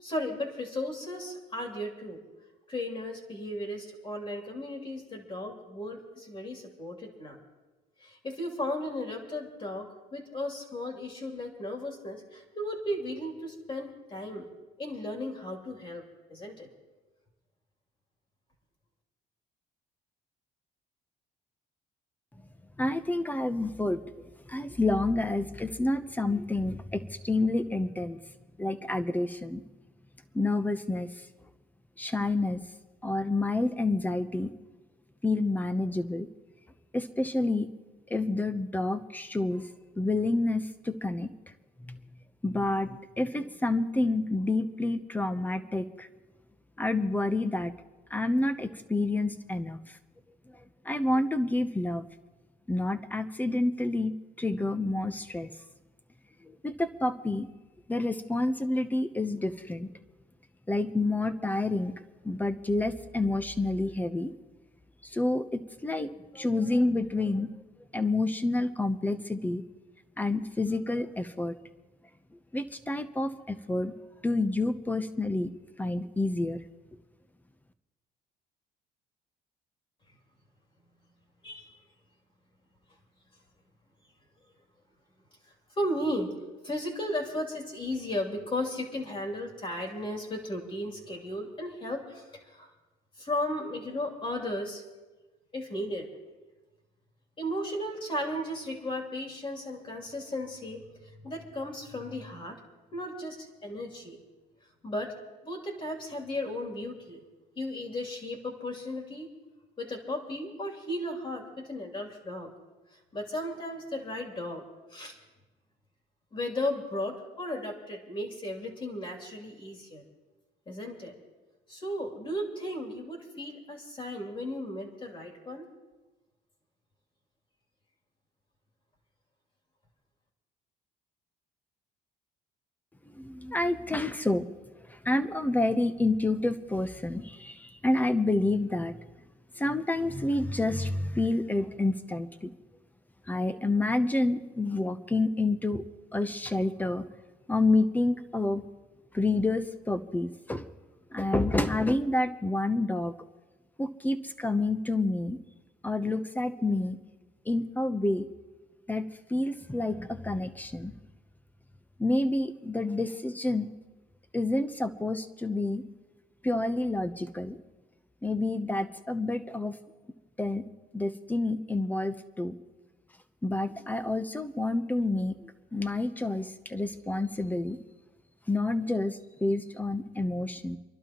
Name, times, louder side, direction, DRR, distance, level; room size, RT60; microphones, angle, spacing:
voice 1, 0.0-2.2 2.7-7.4 8.0-14.5 14.8-16.0 16.3-16.7 81.4-81.7 85.8-86.3 86.6-92.7 93.2-94.8 95.5-96.1 97.4-100.8 101.2-102.6 102.9-104.2 104.8-105.1 105.4-107.2 107.6-109.3 109.8-112.5 113.1-114.6 114.9-115.2 116.3-120.0 120.7-121.2 121.7-125.7, left 1 dB, 30° left, 1 dB, 3.0 m, -35 dB
voice 2, 22.8-28.2 28.6-29.6 30.3-31.1 32.0-32.6 33.0-34.5 35.2-36.3 36.9-37.7 38.1-39.7 40.0-41.3 41.8-42.0 42.4-46.1 46.8-47.7 48.1-49.8 50.8-52.1 52.7-55.5 56.4-57.5 57.9-59.9 60.7-61.9 62.2-64.3 65.0-67.5 67.9-69.6 70.2-71.5 72.5-73.9 74.2-75.5 75.8-76.6 133.1-134.5 134.9-139.0 139.6-142.5 143.3-145.8 146.1-147.0 147.5-148.6 149.1-150.7 151.1-153.1 153.8-155.4 155.8-157.0 157.5-158.3 158.9-160.9 162.0-163.7 164.3-165.8 166.4-167.6 168.2-169.8 170.4-170.6 170.9-172.6 173.4-177.8 178.5-180.8, left 2 dB, 10° left, 11 dB, 0.8 m, -29 dB
30.0 x 12.0 x 3.0 m, 1.2 s
cardioid pair, 110°, 17 cm